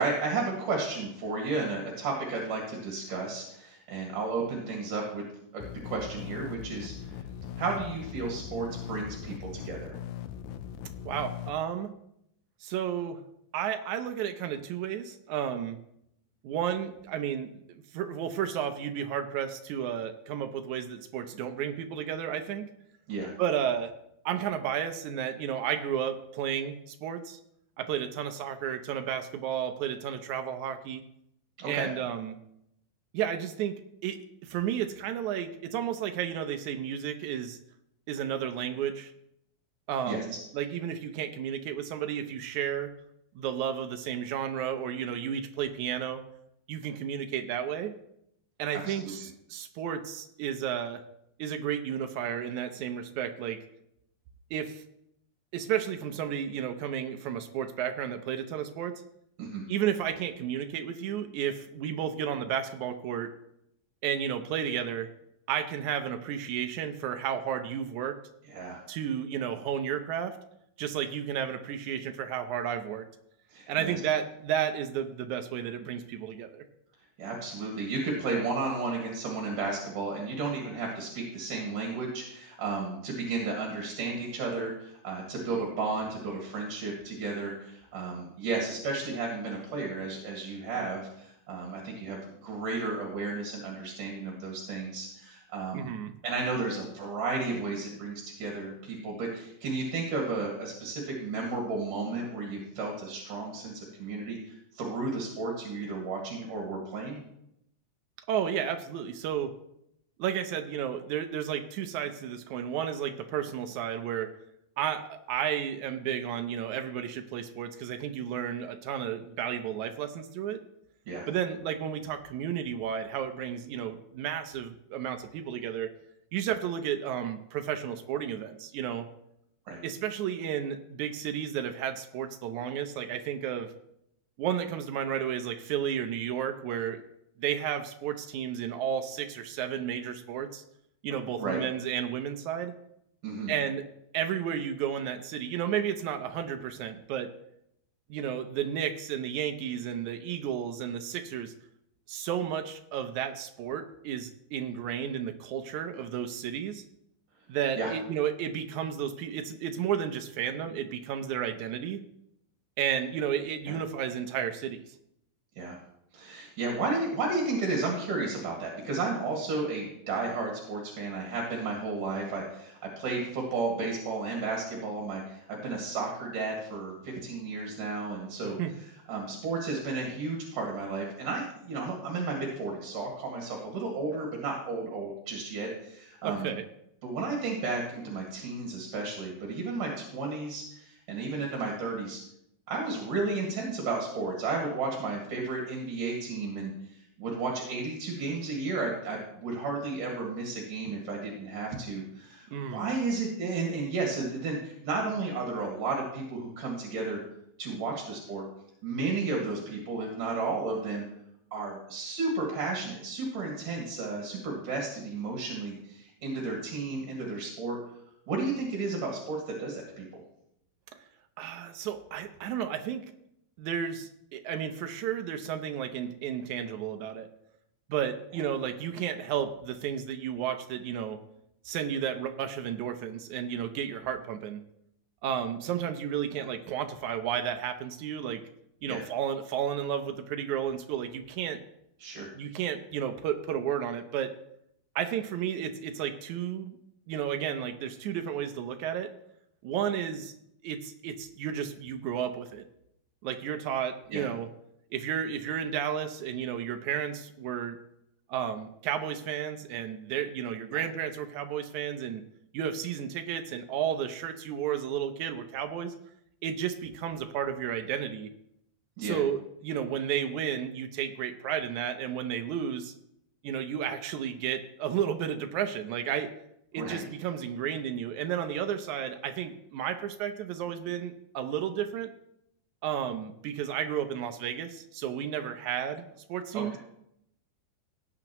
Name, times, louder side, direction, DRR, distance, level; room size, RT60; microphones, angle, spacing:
voice 1, 0.0-5.2 5.5-7.2 7.6-10.0 23.1-23.3 31.6-31.9 40.0-40.2 48.9-49.1 59.4-59.6 68.5-68.8 73.5-73.9 77.2-95.9 96.2-107.2 121.1-121.3 129.7-129.8 141.4-141.6 143.2-143.5 157.8-157.9 163.7-163.8 165.6-165.8 166.1-178.6 179.1-186.5 187.0-192.2 192.7-196.7 197.2-207.2 207.6-208.5 208.8-211.0 211.5-217.8 218.3-220.1 236.3-236.5 238.9-239.0 242.0-242.3 254.1-254.3 260.7-260.8 269.0-269.2 276.8-277.0, right 3 dB, 65° right, -1 dB, 3.2 m, -33 dB
sound 1, 5.6-11.5, left 10 dB, 90° left, 1.7 m, -40 dB
voice 2, 11.0-11.9 12.6-13.2 13.5-15.8 16.4-17.5 17.9-22.7 23.4-23.9 24.2-27.4 27.8-31.0 31.7-32.4 33.1-37.6 38.1-39.1 39.9-42.9 43.3-46.2 46.7-47.9 48.6-51.0 51.4-53.6 54.5-54.8 55.5-59.0 59.7-63.3 64.0-65.1 65.5-68.2 68.9-70.4 70.8-73.1 73.7-76.6 95.7-96.1 108.3-109.5 110.2-114.3 114.8-120.6 121.3-125.9 126.3-129.1 129.8-133.7 134.4-137.0 137.4-140.6 141.0-142.7 143.5-143.8 144.1-147.3 148.1-151.5 152.1-156.8 157.5-162.0 162.8-164.8 178.6-178.7 186.2-186.6 202.5-202.9 221.4-223.1 223.6-227.3 227.9-231.2 231.6-234.6 235.2-238.4 238.8-241.6 242.3-244.3 244.9-246.8 247.1-249.1 249.6-250.3 250.6-252.6 253.2-254.5 254.9-257.8 258.3-262.2 262.5-265.9 266.4-268.3 269.0-272.9 273.4-276.3 276.7-282.1 282.8-286.0 286.3-286.8, right 9 dB, 85° right, 7 dB, 1.6 m, -32 dB
18.0 x 8.9 x 3.0 m, 0.76 s
omnidirectional pair, 4.3 m